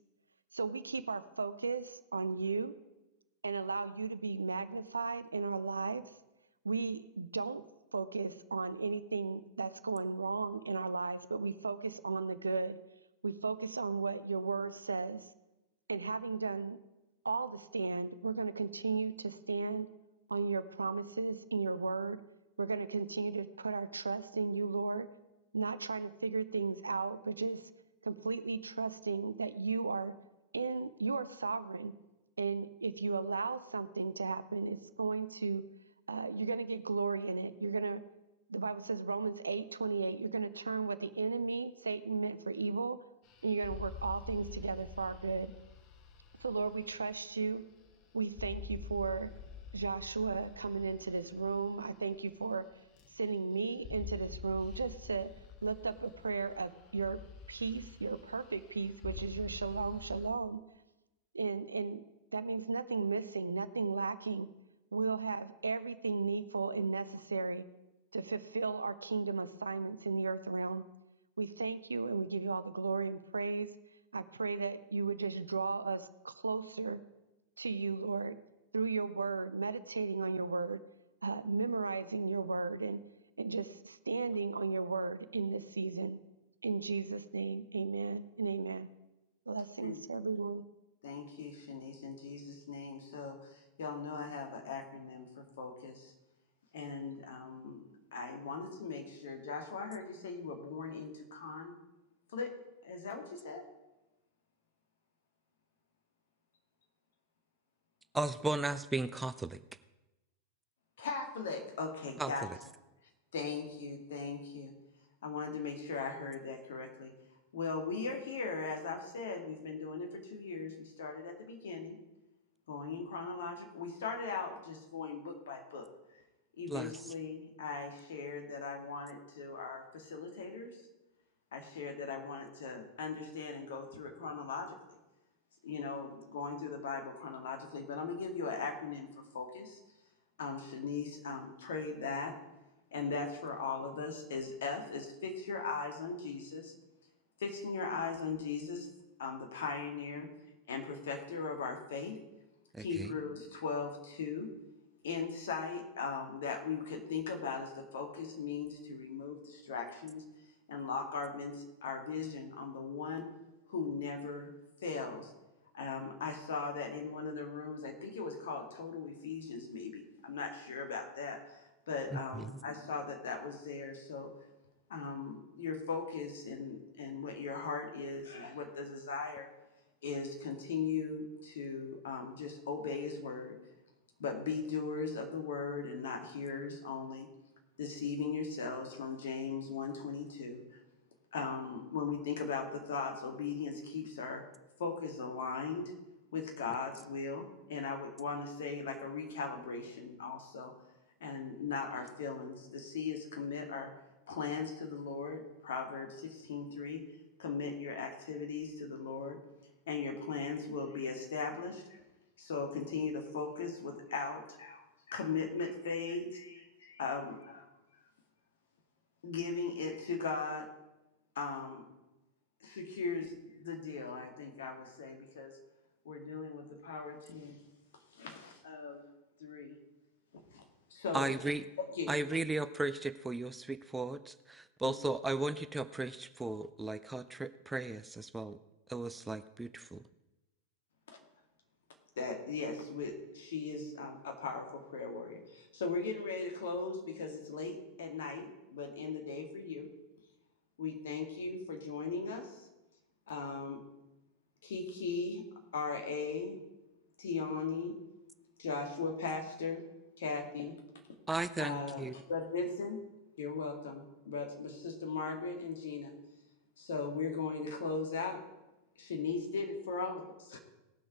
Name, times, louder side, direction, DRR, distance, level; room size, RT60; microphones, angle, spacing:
voice 1, 0.5-2.7 3.4-6.0 6.6-7.6 7.9-12.8 13.2-15.3 15.9-16.8 17.2-19.9 20.3-22.2 22.6-25.1 25.5-27.6 28.0-30.1 30.5-31.9 32.4-35.6 36.1-38.0 38.5-43.0 43.4-45.5 46.4-47.6 48.1-49.3 49.7-52.6 53.1-55.3 55.6-57.2 57.5-60.6 61.3-62.0 62.3-64.5 64.9-67.6 68.1-70.8 71.4-73.7 74.1-77.0 77.6-78.4 78.7-80.8 81.2-83.0 83.4-86.2 86.6-88.9 89.5-90.6, right 4 dB, 75° right, 16 dB, 0.5 m, -35 dB
sound 1, 43.3-48.0 48.3-52.6 52.9-53.4 53.7-60.3, left 7 dB, 40° left, 1.1 m, -48 dB
voice 2, 91.0-96.1 96.7-101.7 102.3-102.5 102.8-103.6 111.0-112.5 113.3-114.7 115.2-117.1 117.5-122.0 122.7-125.9 126.6-130.8 131.5-135.0 135.6-139.1 139.3-139.8 140.4-142.3 142.9-146.7 147.4-148.9 149.2-150.3 150.7-152.2 152.8-154.5 155.0-160.2 160.7-163.3 163.7-164.5 164.8-165.3 165.7-174.3 174.9-179.5 180.0-183.5 184.2-187.3 187.8-190.6 191.3-194.4 194.8-195.9 196.3-200.7 201.2-203.9 204.3-207.0 207.4-209.4 209.9-212.0 212.4-217.7 219.2-220.6 221.4-221.8 222.6-225.5 226.1-227.6 228.1-229.0 229.4-229.8 230.5-230.6 230.9-231.4 232.0-232.1 234.8-234.9 242.2-244.7 244.9-249.9 250.8-252.7 253.3-253.8 254.6-255.4 255.7-256.6 257.2-257.9 258.6-259.8 260.2-260.8 261.6-263.0 263.4-266.1 266.8-268.4 269.0-270.6, left 5 dB, 60° left, 4 dB, 1.9 m, -39 dB
voice 3, 108.1-109.6 112.2-112.6 126.7-127.1 152.7-153.1 172.1-172.4 231.1-231.6 232.1-238.6 238.9-240.0 261.3-262.1, right 2 dB, 10° right, 11 dB, 0.5 m, -36 dB
18.5 x 6.2 x 4.7 m, 0.99 s
figure-of-eight pair, 90°, 0 cm